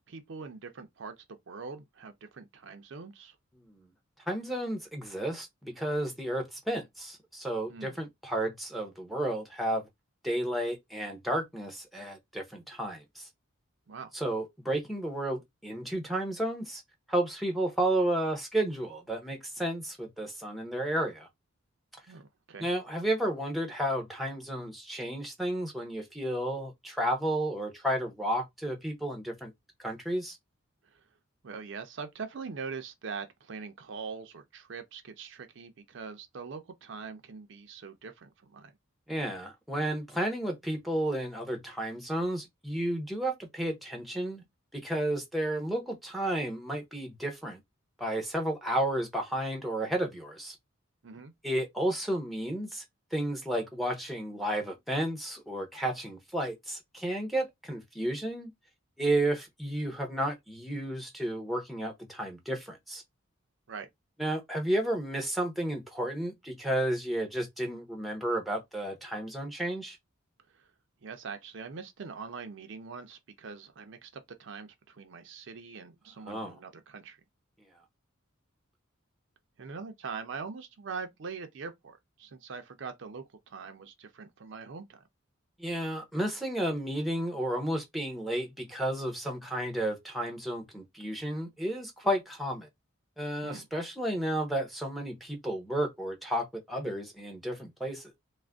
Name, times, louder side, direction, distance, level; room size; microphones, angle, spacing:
voice 1, 0.1-1.1 1.5-3.4 7.7-8.0 13.9-14.1 22.1-22.7 30.8-31.0 31.4-38.7 51.0-51.3 63.7-63.9 70.5-70.7 71.0-77.2 79.6-85.0 93.4-93.7, right 5 dB, 60° right, 0.5 m, -43 dB
voice 2, 4.3-9.8 10.2-13.3 14.1-16.8 17.1-21.3 22.6-29.5 29.8-30.4 39.1-44.4 44.7-47.6 48.0-50.6 51.4-52.8 53.1-58.5 59.0-63.0 64.2-70.0 76.3-76.5 85.6-92.7 93.2-98.2, right 1 dB, ahead, 0.6 m, -32 dB
2.4 x 2.1 x 3.4 m
head